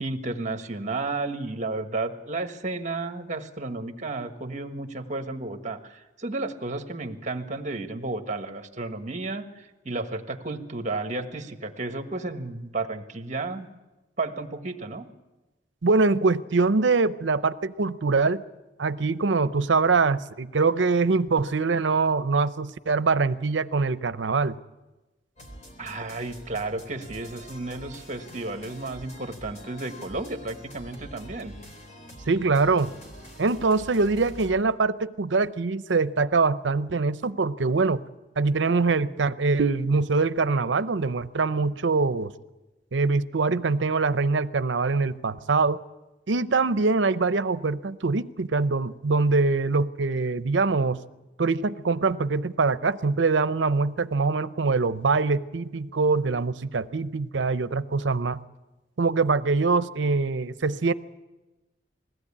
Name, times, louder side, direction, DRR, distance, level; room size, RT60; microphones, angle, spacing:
voice 1, 0.0-13.7 14.2-15.1 25.8-31.6, right 2 dB, 40° right, 7 dB, 1.5 m, -32 dB
voice 2, 15.8-18.4 18.8-24.6 32.3-32.9 33.4-38.0 38.4-42.3 42.9-45.8 46.3-51.0 51.4-58.4 59.0-60.9, right 4 dB, 70° right, 14 dB, 0.7 m, -23 dB
sound 1, 25.4-34.6, equal, 40° left, 4.0 m, -45 dB
21.5 x 16.0 x 8.6 m, 1.1 s
head